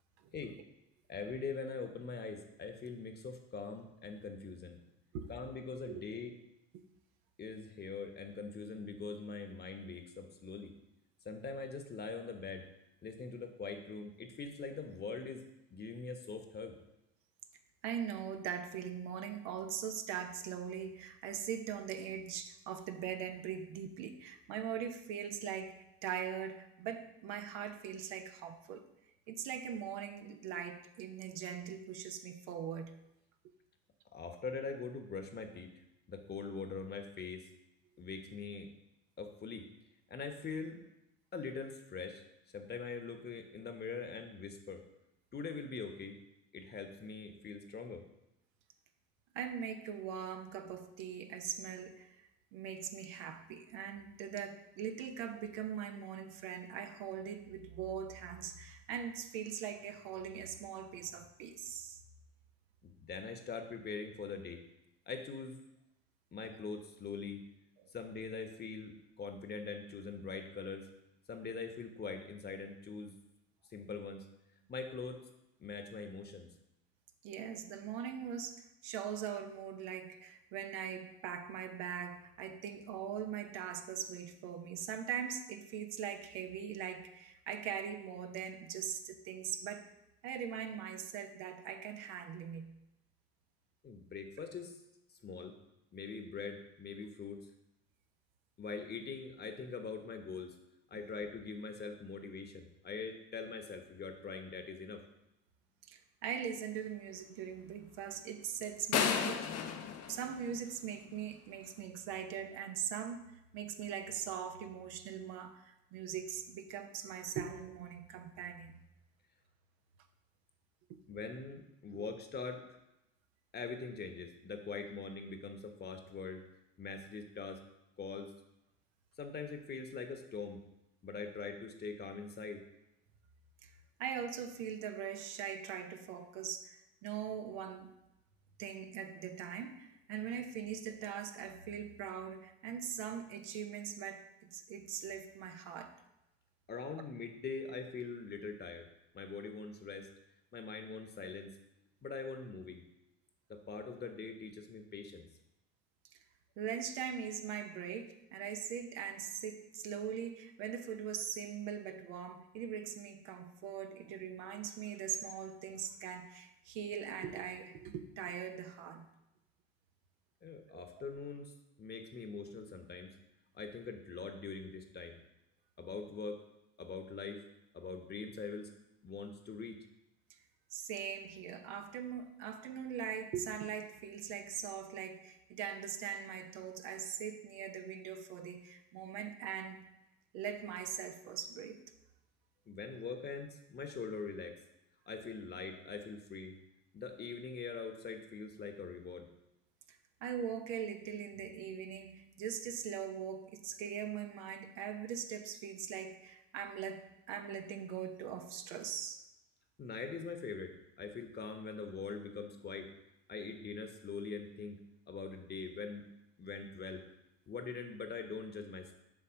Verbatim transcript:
Hey, every day when I open my eyes, I feel mix of calm and confusion. Calm because a day is here and confusion because my mind wakes up slowly. Sometimes I just lie on the bed listening to the quiet room. It feels like the world is giving me a soft hug. I know that feeling. Morning also starts slowly. I sit on the edge of the bed and breathe deeply. My body feels like tired, but my heart feels like hopeful. It's like a morning light in a gentle pushes me forward. After that, I go to brush my teeth. The cold water on my face wakes me up fully, and I feel a little fresh. Sometimes I look in the mirror and whisper, "Today will be okay." It helps me feel stronger. I make a warm cup of tea. I smell makes me happy, and the little cup become my morning friend. I hold it with both hands, and it feels like a holding a small piece of peace. Then I start preparing for the day. I choose my clothes slowly. Some days I feel confident and choosing bright colors. Some days I feel quiet inside and choose simple ones. My clothes match my emotions. Yes, the morning was shows our mood. Like when I pack my bag, I think all my tasks wait for me. Sometimes it feels like heavy, like I carry more than just the things, but I remind myself that I can handle it. Breakfast is small, maybe bread, maybe fruits. While eating, I think about my goals. I try to give myself motivation. I tell myself, if you are trying, that is enough. I listen to the music during breakfast. It sets me. Some musics make me makes me excited, and some makes me like a soft emotional ma- music becomes my silent morning companion. When work starts, everything changes. The quiet morning becomes a fast world. Messages, tasks, calls. Sometimes it feels like a storm, but I try to stay calm inside. I also feel the rush. I try to focus no one thing at the time, and when I finish the task, I feel proud and some achievements, but it's it's left my heart. Around midday, I feel little tired. My body wants rest, my mind wants silence, but I want moving. The part of the day teaches me patience. Lunchtime is my break, and I sit and sit slowly. When the food was simple but warm, it brings me comfort. It reminds me the small things can heal, and I tired the heart. Uh, afternoons makes me emotional sometimes. I think a lot during this time about work, about life, about dreams I will wants to reach. Same here. Afternoon, afternoon light, sunlight feels like soft, like it understands my thoughts. I sit near the window for the moment and let myself first breathe. When work ends, my shoulder relax. I feel light, I feel free. The evening air outside feels like a reward. I walk a little in the evening, just a slow walk. It's clear my mind. Every step feels like I'm let I'm letting go to of stress. Night is my favorite. I feel calm when the world becomes quiet. I eat dinner slowly and think about the day when went well, what didn't, but I don't judge myself.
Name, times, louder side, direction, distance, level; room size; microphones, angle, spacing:
voice 1, 1.1-4.8 5.3-6.3 7.4-10.7 11.2-12.7 13.0-15.4 15.7-16.8 34.1-35.7 36.1-37.5 38.0-38.7 39.2-39.7 40.1-40.8 41.3-42.2 42.5-44.8 45.3-46.2 46.5-48.1 62.8-64.6 65.1-65.5 66.3-67.5 67.9-70.9 71.3-73.2 73.7-74.2 74.7-75.2 75.6-76.5 93.8-94.8 95.2-95.5 95.9-97.5 98.6-100.6 100.9-105.0 121.1-122.6 123.5-126.4 126.8-127.6 128.0-128.3 129.2-130.6 131.0-132.6 146.7-148.9 149.1-150.1 150.5-151.5 152.0-152.8 153.5-155.3 170.4-171.5 171.8-173.1 173.5-175.2 175.8-176.4 176.8-177.4 177.7-178.7 179.0-179.8 192.7-194.5 195.1-196.6 196.9-199.3 209.8-210.7 211.0-212.9 213.3-214.8 215.1-216.0 216.4-217.0 217.5-218.9, left 4 dB, 35° left, 1.1 m, -43 dB
voice 2, 17.8-25.8 26.0-28.8 29.3-32.9 49.3-52.2 52.5-62.0 77.2-78.6 78.8-89.9 90.2-92.7 100.9-101.1 105.9-109.6 110.1-113.2 113.5-118.8 120.9-121.0 121.9-122.0 133.6-133.7 134.0-137.9 138.6-145.9 156.6-169.1 170.7-170.8 180.7-189.8 190.3-191.8 200.2-209.2, right 8 dB, 70° right, 0.8 m, -41 dB
sound 1, 108.9-111.1, left 7 dB, 55° left, 0.8 m, -34 dB
7.3 x 3.3 x 6.3 m
hypercardioid pair, 65°, 30 cm